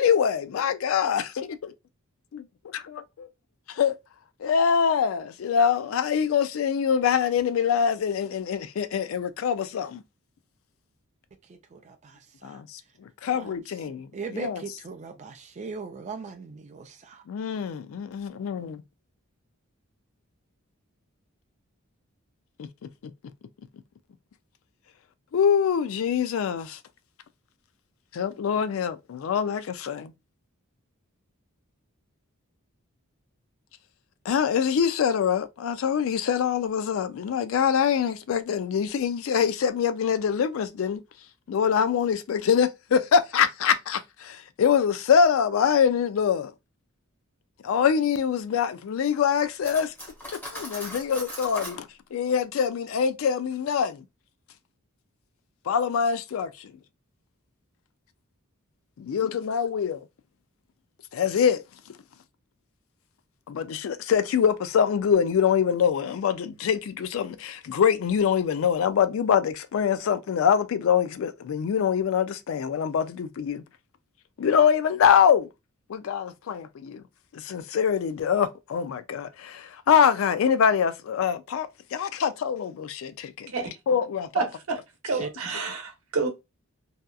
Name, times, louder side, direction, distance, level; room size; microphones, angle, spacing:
voice 1, 0.0-1.7 2.3-2.5 2.7-3.3 3.7-4.0 4.4-10.0 12.4-12.8 13.2-14.6 17.3-18.8 22.6-22.7 25.3-26.8 28.1-30.1 34.3-41.0 41.5-46.5 47.6-49.9 50.3-54.0 55.7-56.7 59.0-60.0 61.1-61.6 63.5-73.6 74.4-75.5 75.9-77.0 77.3-83.5 83.9-84.5 85.1-85.2, left 7 dB, 65° left, 0.3 m, -24 dB
voice 2, 11.5-12.6 13.3-13.6 13.9-17.2 85.1-85.3, right 4 dB, 30° right, 0.3 m, -39 dB
Cutlery silverware, 49.6-51.8, equal, 10° left, 0.8 m, -39 dB
voice 3, 84.3-84.8 85.0-86.3, right 4 dB, 75° right, 0.8 m, -28 dB
2.7 x 2.4 x 2.2 m
head